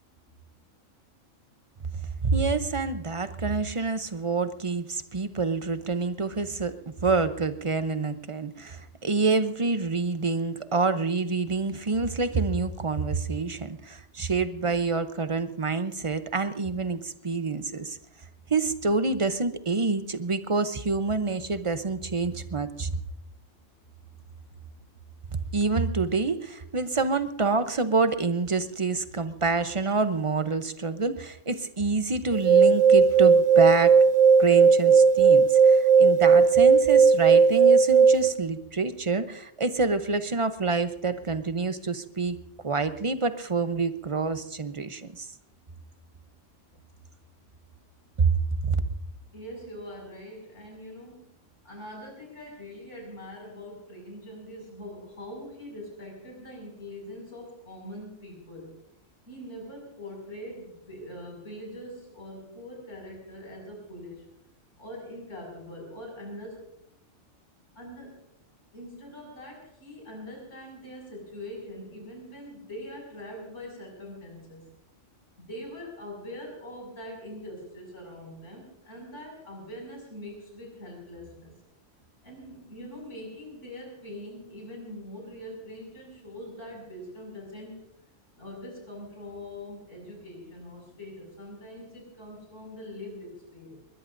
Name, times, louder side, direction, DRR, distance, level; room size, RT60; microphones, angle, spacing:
voice 1, 2.2-6.8 7.0-18.0 18.5-22.9 25.3-34.0 34.4-45.3 48.2-48.4 48.6-48.8, right 4 dB, 30° right, 10 dB, 0.6 m, -27 dB
voice 2, 24.3-24.7 49.3-51.2 51.6-58.7 59.3-64.2 64.8-66.6 67.7-68.2 68.7-74.6 75.4-81.5 82.2-87.7 88.3-93.7, left 1 dB, 70° left, -1 dB, 6.4 m, -42 dB
sound 1, 32.3-38.3, right 6 dB, 80° right, 1.2 m, -17 dB
21.5 x 21.0 x 2.6 m, 0.77 s
omnidirectional pair, 1.3 m